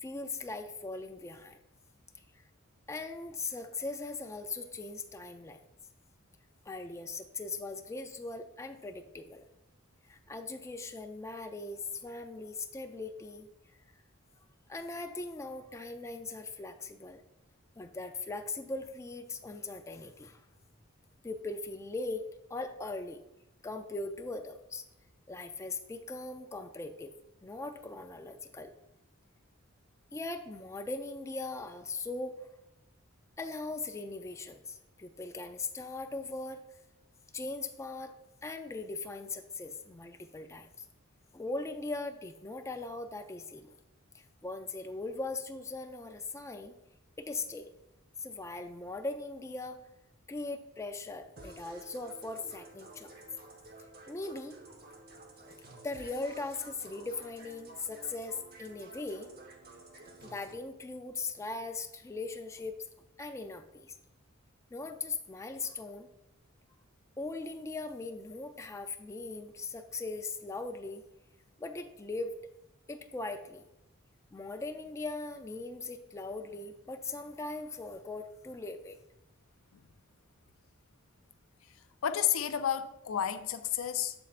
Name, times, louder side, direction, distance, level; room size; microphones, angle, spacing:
voice 1, 0.0-1.6 2.9-5.6 6.7-9.5 10.0-13.5 14.7-17.2 17.8-20.4 21.2-23.2 23.6-24.8 25.3-27.1 27.4-28.7 30.1-32.4 33.4-36.6 37.3-38.1 38.4-40.7 41.3-43.7 44.1-46.7 47.2-47.7 48.2-49.8 50.3-53.1 54.1-54.6 55.8-59.3 60.2-62.9 63.2-64.0 64.7-66.1 67.2-71.0 71.6-72.3 72.9-73.6 74.3-79.0, left 3 dB, 15° left, 0.4 m, -39 dB
Jam Spotlight Lazytoms B, 51.4-60.5, right 2 dB, 50° right, 1.0 m, -52 dB
voice 2, 82.0-84.1, left 10 dB, 75° left, 0.5 m, -31 dB
7.3 x 6.9 x 2.5 m
head